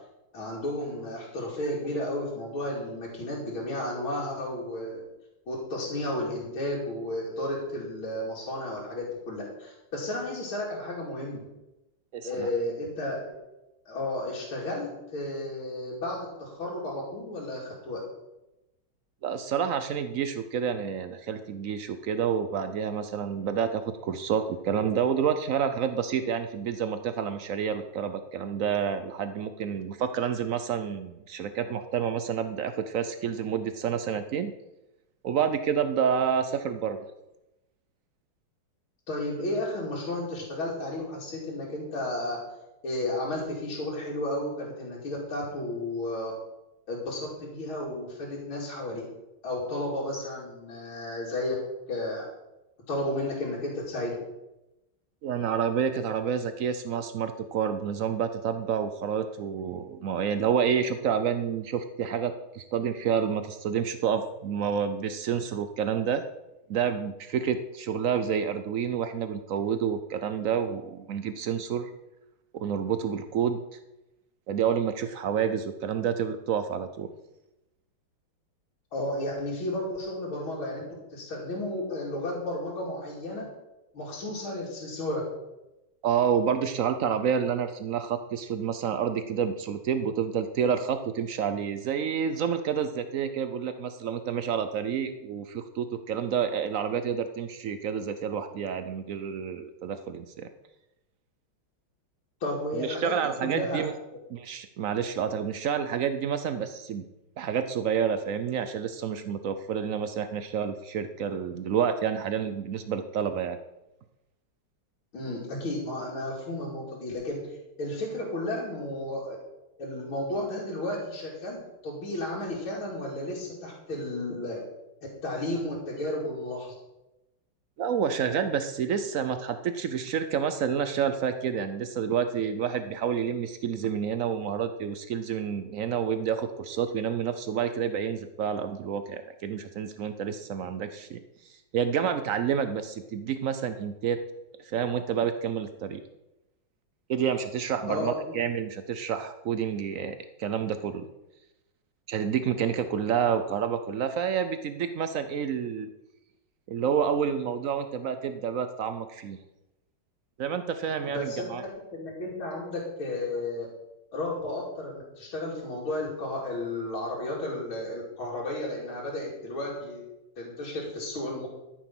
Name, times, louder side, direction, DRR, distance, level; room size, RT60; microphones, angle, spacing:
voice 1, 0.3-5.0 5.5-11.4 12.2-13.3 13.8-18.0 39.1-42.4 42.8-46.3 46.9-49.0 49.4-51.6 51.9-52.2 52.9-54.2 78.9-80.8 81.1-83.4 83.9-85.2 102.4-103.8 115.1-117.4 117.8-119.4 119.8-124.6 125.2-126.7 147.9-148.3 153.1-153.3 161.1-163.7 164.1-170.0 170.4-171.5, left 1 dB, 75° left, -5 dB, 3.4 m, -33 dB
voice 2, 12.1-12.5 19.2-34.5 35.2-37.0 55.2-66.2 66.7-71.9 72.5-73.6 74.5-77.1 86.0-100.5 102.7-103.9 104.3-107.0 107.4-113.6 127.8-141.2 141.4-144.2 144.6-146.0 147.1-151.1 152.1-155.9 156.7-159.4 160.4-161.6, right 7 dB, 85° right, 10 dB, 0.7 m, -29 dB
13.0 x 6.9 x 6.0 m, 0.96 s
omnidirectional pair, 2.2 m